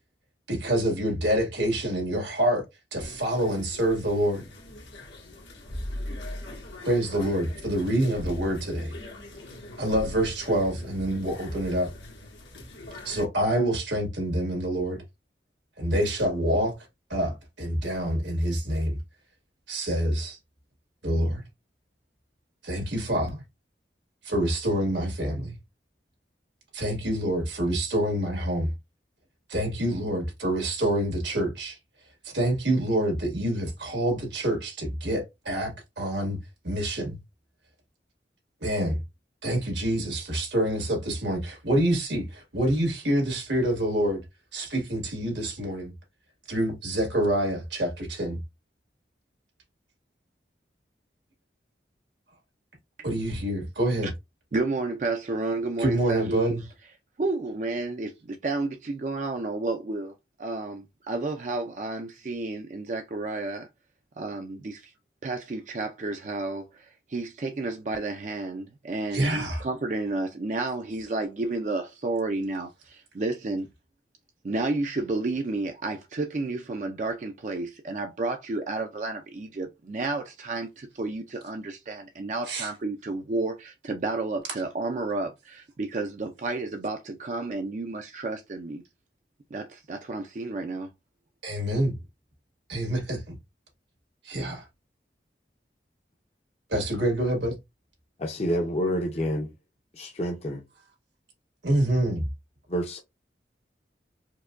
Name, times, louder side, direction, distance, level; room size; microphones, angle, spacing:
voice 1, 0.5-2.6 2.9-4.5 6.8-8.9 9.8-11.9 13.1-15.0 15.8-16.8 17.1-19.0 19.7-20.4 21.0-21.4 22.6-23.4 24.2-25.5 26.7-28.7 29.5-31.8 32.2-36.4 36.6-37.2 38.6-39.0 39.4-44.2 44.5-45.9 46.5-48.4 53.0-54.1 55.8-56.6 69.1-69.6 82.5-82.7 91.4-92.0 92.7-93.3 94.3-94.6 96.7-97.6 101.6-102.3, right 1 dB, 85° right, 1.7 m, -26 dB
sound 1, 3.0-13.3, left 1 dB, 85° left, 1.2 m, -41 dB
voice 2, 54.5-56.5 57.2-63.7 64.2-64.9 65.2-73.7 74.4-88.8 89.5-90.9, right 3 dB, 40° right, 0.4 m, -31 dB
voice 3, 98.2-99.5 99.9-100.6 102.7-103.0, equal, 35° left, 0.6 m, -28 dB
4.5 x 2.2 x 2.4 m
head